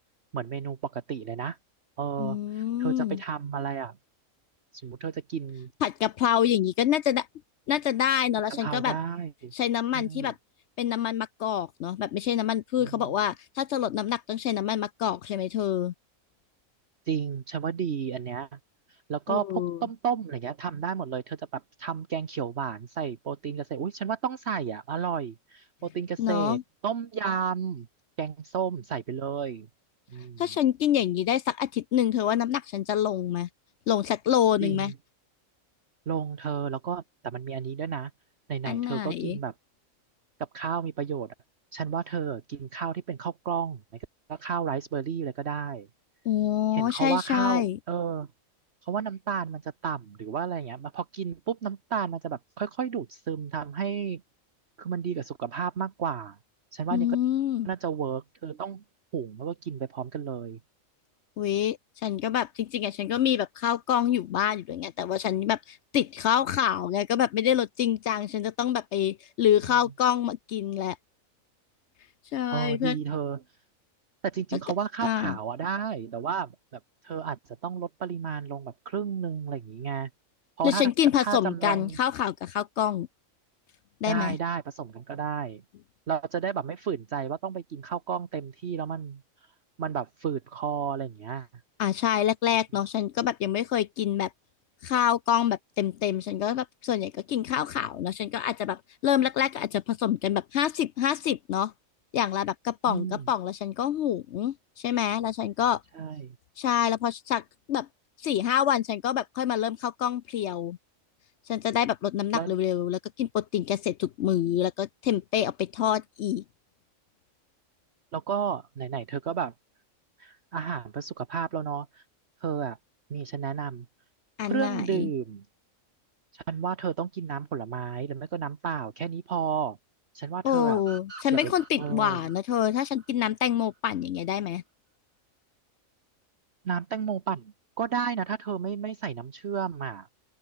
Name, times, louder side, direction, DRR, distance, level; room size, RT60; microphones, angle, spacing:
voice 1, 0.3-1.6 2.0-3.9 4.7-5.7 8.5-9.5 9.9-10.3 12.8-13.0 17.1-18.6 18.9-26.6 26.8-27.9 28.2-29.7 30.1-30.4 34.6-34.9 36.1-38.1 38.5-39.5 40.5-41.3 41.7-43.8 44.3-45.9 46.7-48.3 48.8-54.2 54.8-56.4 56.7-57.1 57.6-58.8 59.1-60.6 72.5-73.4 74.2-80.1 80.6-80.9 81.2-82.0 84.1-85.6 86.1-89.2 89.8-91.5 102.9-103.3 105.9-106.3 112.3-112.5 118.1-119.5 120.2-122.0 122.4-122.8 123.1-123.9 124.5-125.4 126.3-129.8 130.1-130.8 131.3-132.2 136.6-140.1, right 7 dB, 55° right, 1.3 m, -32 dB
voice 2, 2.2-3.2 5.8-7.3 7.7-9.0 9.5-10.3 10.8-15.9 19.3-19.8 26.2-26.6 30.4-33.5 33.9-34.9 38.7-39.4 46.3-47.8 56.9-57.7 61.4-61.8 62.0-71.0 72.3-73.0 75.0-75.4 80.6-83.1 84.0-84.4 91.8-94.3 94.8-101.7 102.1-105.8 106.6-107.4 107.7-107.9 108.2-110.8 111.5-116.4 124.4-125.1 130.4-134.6, left 10 dB, 65° left, 0.8 m, -26 dB
sound 1, 130.6-134.0, right 3 dB, 75° right, 4.4 m, -47 dB
open air
omnidirectional pair, 1.4 m